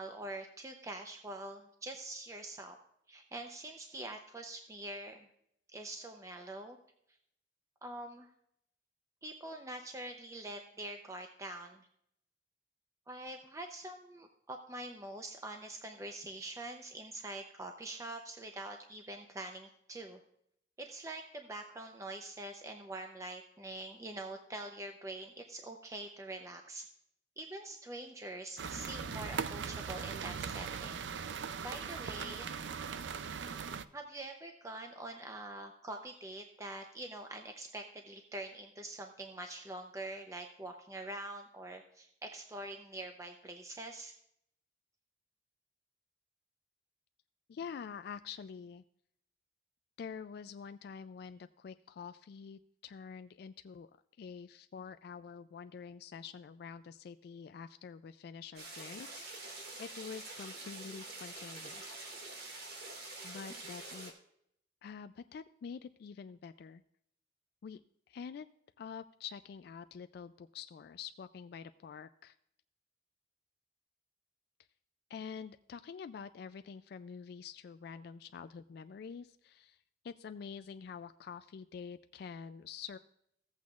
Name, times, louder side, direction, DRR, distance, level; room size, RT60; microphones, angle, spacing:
voice 1, 0.0-2.8 3.1-5.3 5.7-6.8 7.8-8.3 9.2-11.9 13.1-20.2 20.8-26.8 27.4-31.0 31.6-32.6 33.9-44.1, right 2 dB, 20° right, 4 dB, 0.6 m, -45 dB
sound 1, 28.6-33.8, right 6 dB, 90° right, 0.5 m, -40 dB
voice 2, 47.5-48.8 50.0-53.9 54.2-62.0 63.2-64.1 64.8-66.8 67.6-67.8 68.1-68.5 68.8-72.4 75.1-83.0, left 6 dB, 60° left, 11 dB, 0.3 m, -47 dB
sound 2, 58.6-64.1, right 2 dB, 60° right, 1.9 m, -46 dB
15.0 x 8.3 x 2.4 m, 0.72 s
head